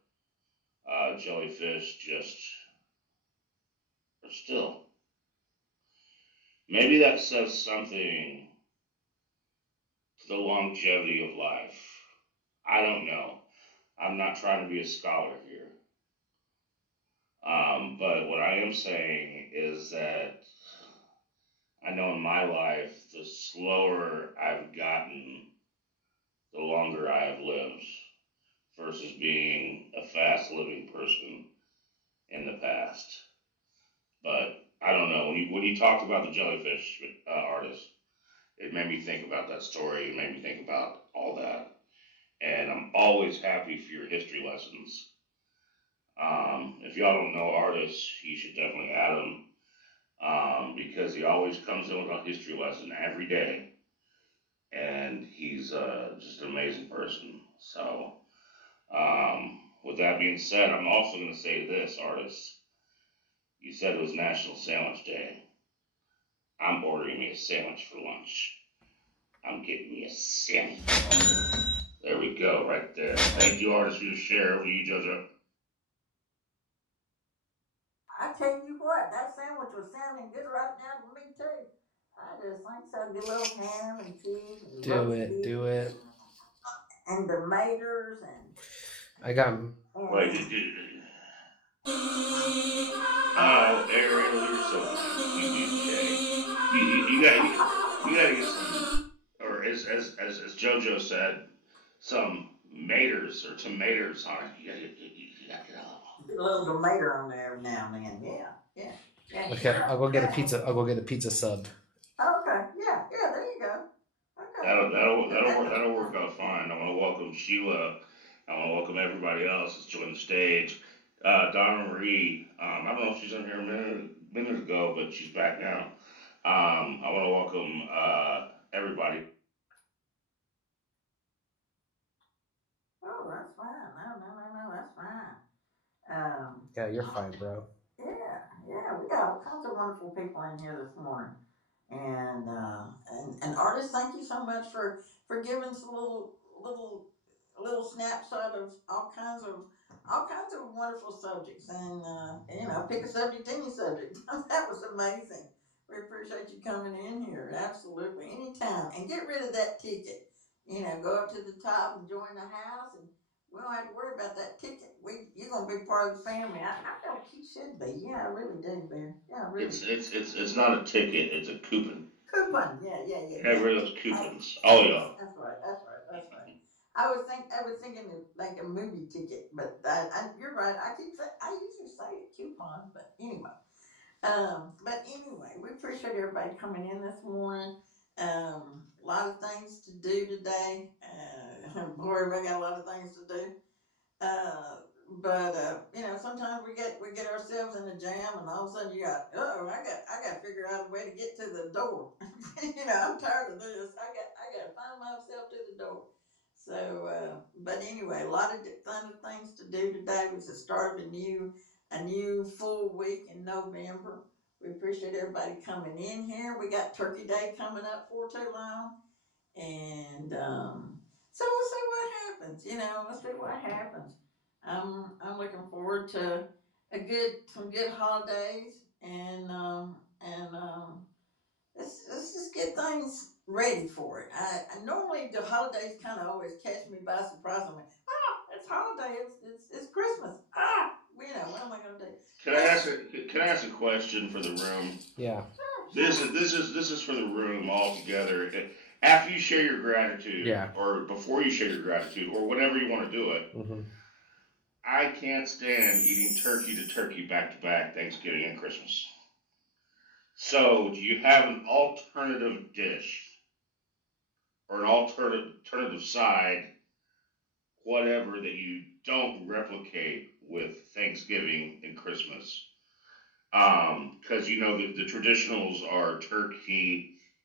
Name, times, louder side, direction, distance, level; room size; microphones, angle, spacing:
voice 1, 0.9-2.6 4.3-4.7 6.7-8.4 10.3-12.0 12.6-13.3 14.0-15.7 17.4-20.3 20.6-20.9 21.8-25.4 26.5-28.0 28.8-31.4 32.3-33.2 34.2-34.5 34.8-37.9 38.6-41.6 42.4-45.0 46.2-49.3 50.2-53.6 54.7-57.4 57.6-58.1 58.9-59.6 59.8-62.5 63.6-65.4 66.6-68.5 69.4-70.8 72.0-75.2 90.1-91.4 93.3-96.2 96.7-97.5 98.0-98.8 99.4-101.4 102.0-102.4 102.7-106.2 114.6-120.9 121.2-129.2 169.6-172.0 173.4-175.1 242.4-244.9 245.9-253.5 254.8-259.1 260.4-263.3 264.7-266.7 267.8-268.8 269.0-270.2 270.4-270.7 270.9-272.6 273.5-277.0, right 2 dB, 40° right, 0.9 m, -29 dB
voice 2, 70.9-71.8 73.1-73.5 83.2-83.5 84.8-86.0 88.6-89.7 109.5-111.8 136.8-137.6 244.6-245.4 247.8-248.0 250.4-250.7 253.5-253.8 256.1-256.8, left 1 dB, 5° left, 0.3 m, -29 dB
voice 3, 78.1-81.6 82.2-86.1 86.6-86.8 87.0-88.5 89.9-90.4 92.1-92.5 93.3-94.3 97.8-98.1 106.2-110.5 112.2-113.8 114.4-114.7 115.3-116.1 133.0-135.3 136.0-136.6 137.0-137.2 138.0-141.3 141.9-144.9 145.3-147.0 147.5-149.6 150.0-155.4 155.9-160.1 160.7-163.1 163.5-169.8 172.3-173.6 174.1-174.3 174.7-174.8 175.4-176.4 176.9-182.9 183.2-183.4 184.2-187.7 188.2-193.5 194.2-202.0 202.4-206.0 206.7-211.5 211.9-214.2 214.6-218.9 219.5-221.0 221.3-224.1 224.6-226.4 226.9-228.7 229.0-231.0 231.7-237.8 238.1-242.1 242.4-242.9 245.6-246.3, left 1 dB, 50° left, 1.5 m, -35 dB
sound 1, 91.8-99.0, right 1 dB, 25° right, 1.1 m, -30 dB
3.5 x 2.6 x 3.0 m
head